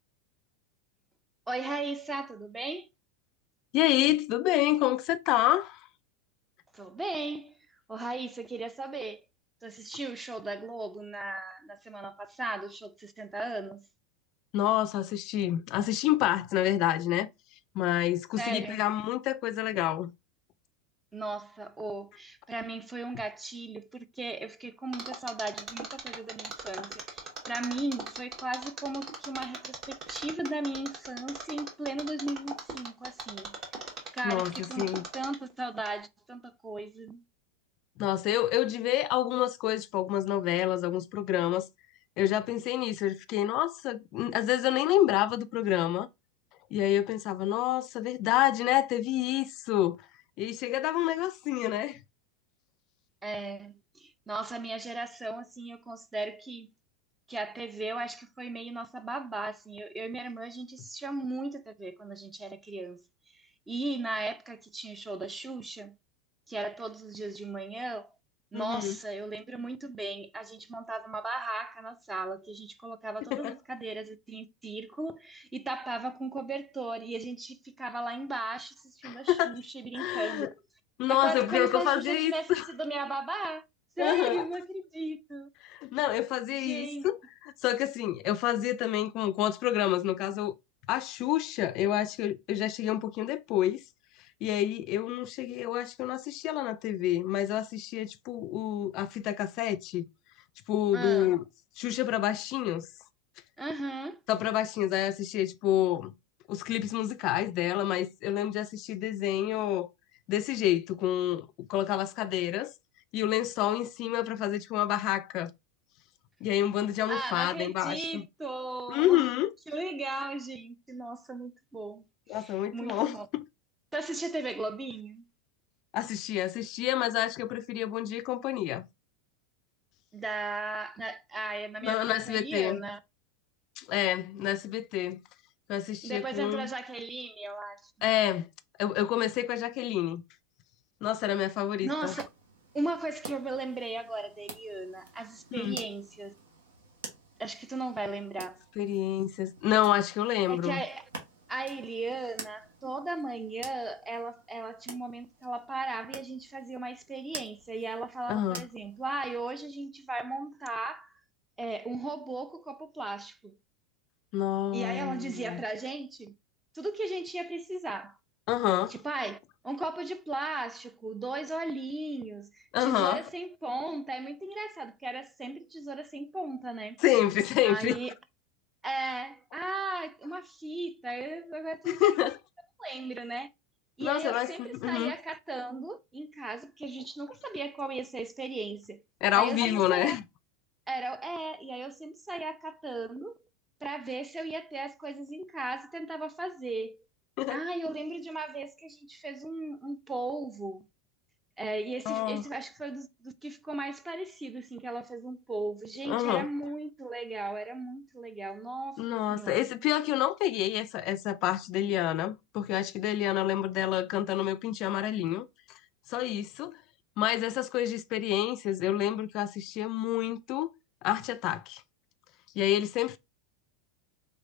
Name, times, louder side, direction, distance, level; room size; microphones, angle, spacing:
voice 1, 1.5-2.9 6.7-7.6 7.9-9.2 9.6-13.8 18.4-18.8 21.1-33.6 34.1-37.2 53.2-56.7 57.3-63.0 63.3-65.9 66.5-68.1 68.5-80.5 81.1-83.6 84.0-85.5 86.5-87.1 100.9-101.3 103.6-104.2 117.1-119.2 119.7-122.0 122.3-123.3 123.9-125.3 130.1-133.0 136.0-138.2 141.8-142.3 142.7-146.3 147.4-148.6 150.5-151.1 151.5-161.1 161.6-163.5 164.7-166.3 166.7-168.2 168.9-169.4 169.6-177.0 177.6-178.1 178.8-182.3 182.8-183.5 184.0-189.0 189.3-190.2 190.9-193.4 193.8-197.0 197.5-200.9 201.6-209.0 209.3-209.7, right 2 dB, 15° right, 0.5 m, -37 dB
voice 2, 3.7-5.8 14.5-17.3 17.7-20.1 34.2-35.0 38.0-41.7 42.2-46.1 46.7-50.0 50.4-52.0 68.5-69.0 73.3-73.5 79.0-79.6 79.9-80.5 81.0-82.7 84.0-84.5 85.6-90.5 90.9-93.8 94.4-100.1 100.7-101.4 101.8-102.9 104.3-106.1 106.5-109.9 110.3-112.7 113.1-115.5 116.4-118.2 118.9-119.5 122.3-123.4 125.9-128.9 131.8-132.8 133.8-135.2 135.7-136.7 138.0-138.5 138.8-140.2 141.0-142.1 145.5-145.8 148.8-150.8 158.3-158.6 164.3-165.6 168.5-168.9 172.7-173.3 177.0-178.0 181.9-182.4 184.0-185.1 189.2-190.2 197.4-197.6 202.1-202.4 206.0-206.5 209.0-215.5 216.1-216.8 217.2-220.7 221.0-221.8 222.6-223.2, left 13 dB, 50° left, 0.3 m, -28 dB
Mechanisms, 24.9-35.5 35.8-35.9, right 3 dB, 40° right, 1.3 m, -39 dB
sound 1, 142.0-159.4, right 4 dB, 90° right, 0.9 m, -48 dB
3.3 x 3.2 x 2.5 m
hypercardioid pair, 115°, 0 cm